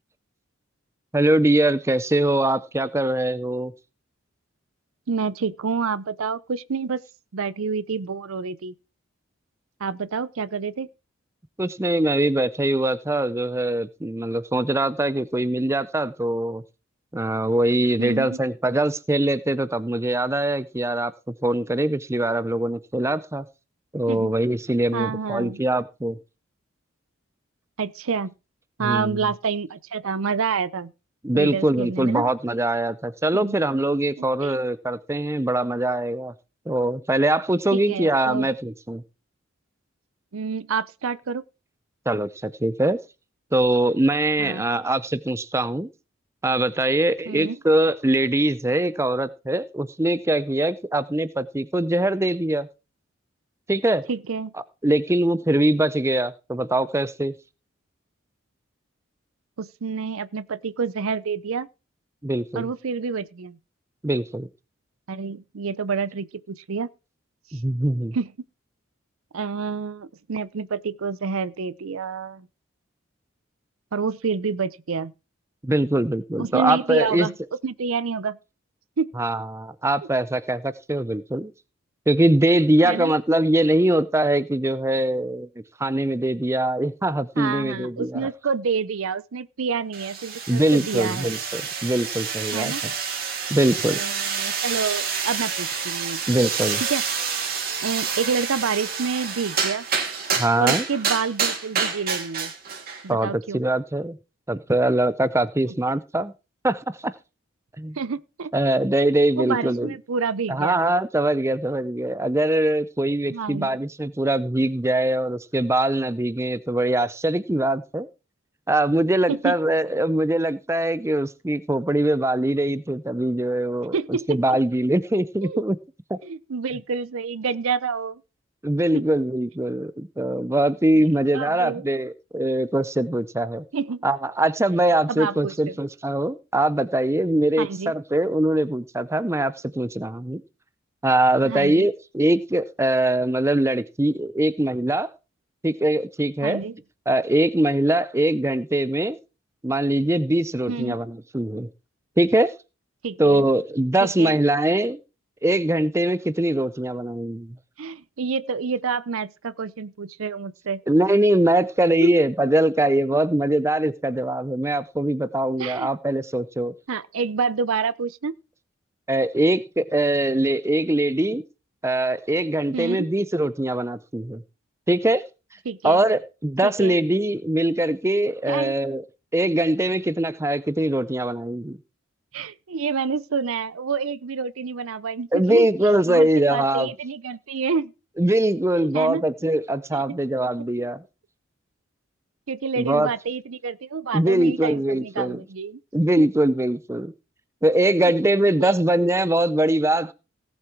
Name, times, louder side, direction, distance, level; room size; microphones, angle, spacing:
voice 1, 1.1-3.7 11.6-16.6 17.1-21.1 21.4-23.4 23.9-26.2 28.8-29.2 31.2-36.3 36.7-39.0 42.1-43.0 43.5-45.9 46.4-52.7 53.7-54.1 54.8-57.4 62.2-62.7 64.0-64.5 67.5-68.2 75.6-77.3 79.2-81.5 82.1-85.5 85.8-88.3 90.5-92.7 93.5-94.0 96.3-96.8 100.4-100.8 103.1-104.2 104.5-106.3 106.6-107.1 107.8-108.0 108.5-109.9 110.5-118.1 118.7-124.0 124.3-125.8 126.1-126.2 128.6-133.6 134.0-140.4 141.0-145.1 145.6-146.6 147.1-149.2 149.6-151.7 152.2-152.5 153.2-155.0 155.4-157.6 160.9-166.7 169.1-171.4 171.8-174.4 174.9-175.2 175.8-179.0 179.3-181.8 185.3-186.9 188.2-191.0 192.8-193.1 194.1-195.4 195.9-197.1 197.6-200.1, right 1 dB, 15° right, 0.5 m, -22 dB
voice 2, 5.1-7.0 7.3-8.7 9.8-10.9 18.0-18.4 24.1-24.3 24.9-25.6 27.8-28.3 28.8-30.9 31.3-32.3 33.3-33.6 34.2-34.5 37.7-38.5 40.3-41.4 44.4-44.7 47.3-47.6 54.1-54.5 59.6-61.7 62.5-63.6 65.1-66.9 68.1-68.3 69.3-72.5 73.9-75.1 76.4-77.3 77.6-78.4 79.0-79.1 82.8-83.1 87.4-91.3 92.5-92.8 93.9-96.2 96.9-97.0 97.8-99.9 100.6-102.5 103.0-103.6 107.9-108.5 109.4-110.8 113.3-113.8 119.3-119.5 123.9-124.4 125.4-125.6 126.2-128.2 128.9-129.0 130.9-131.1 131.3-131.8 133.7-134.0 135.1-135.8 137.6-137.9 141.4-141.9 146.4-146.7 150.7-151.0 153.0-153.4 154.0-154.4 157.8-160.8 162.0-162.1 165.6-165.9 166.9-168.3 172.7-173.1 175.7-176.0 176.6-176.9 178.5-178.8 182.3-185.7 186.1-187.9 188.9-189.2 189.9-190.2 190.8-190.9 192.5-195.8 198.0-198.1 198.6-198.7, right 5 dB, 90° right, 0.6 m, -28 dB
sound 1, 89.9-103.1, right 6 dB, 45° right, 3.0 m, -28 dB
17.5 x 7.3 x 4.5 m
head